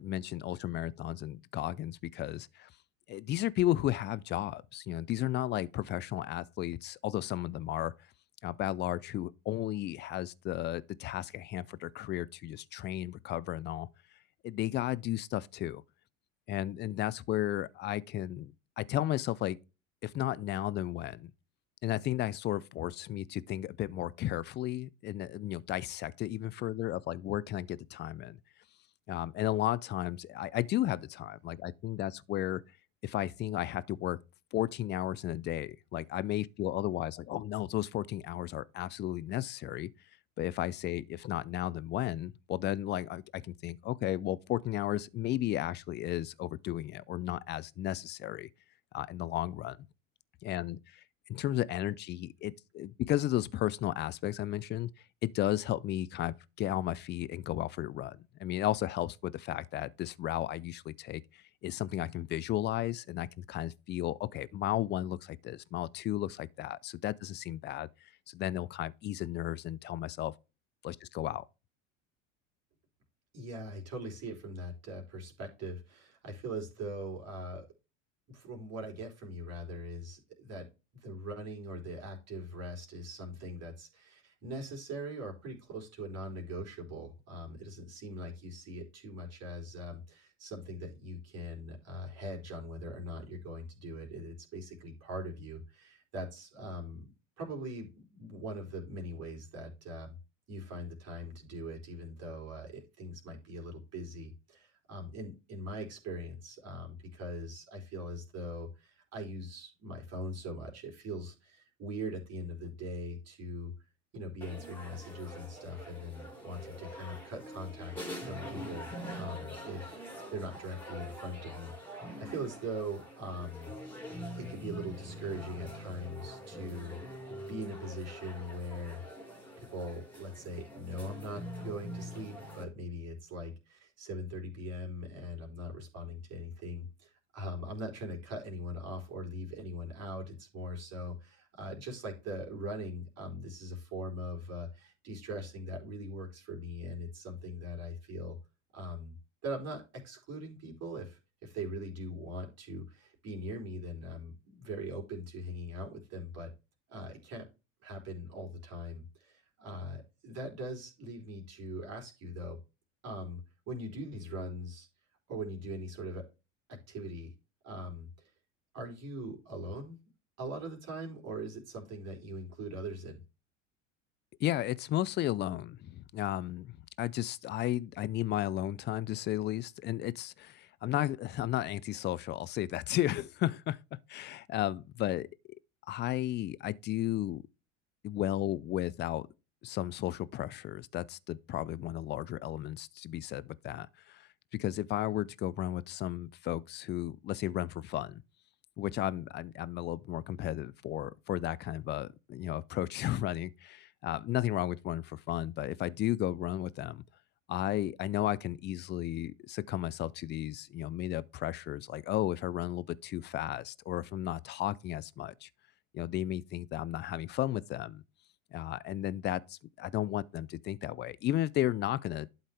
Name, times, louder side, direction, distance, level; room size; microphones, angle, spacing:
voice 1, 0.0-2.7 3.1-7.9 8.4-13.9 14.4-15.8 16.5-19.6 20.0-21.3 21.8-28.4 29.1-32.6 33.0-34.2 34.5-39.9 40.4-48.5 48.9-49.8 50.4-51.0 51.3-54.9 55.2-61.2 61.6-67.9 68.3-70.3 70.8-71.4 174.4-176.7 177.0-183.8 184.1-185.3 185.9-187.4 188.0-189.3 189.6-198.2 198.8-207.0 207.5-215.5 215.9-218.0 218.5-222.3, left 13 dB, 30° left, 0.5 m, -34 dB
voice 2, 73.3-77.7 78.3-80.7 81.0-97.1 97.4-100.2 100.5-113.7 114.1-118.9 119.1-120.0 120.3-123.7 124.4-127.0 127.5-129.0 129.6-148.4 148.7-149.1 149.4-156.5 156.9-157.4 157.8-162.6 163.0-163.4 163.7-164.9 165.3-166.2 166.9-167.3 167.6-168.1 168.7-170.0 170.4-173.2, equal, 40° right, 3.3 m, -41 dB
sound 1, 114.4-132.6, equal, 5° left, 3.1 m, -45 dB
11.5 x 4.0 x 3.4 m
figure-of-eight pair, 75°, 39 cm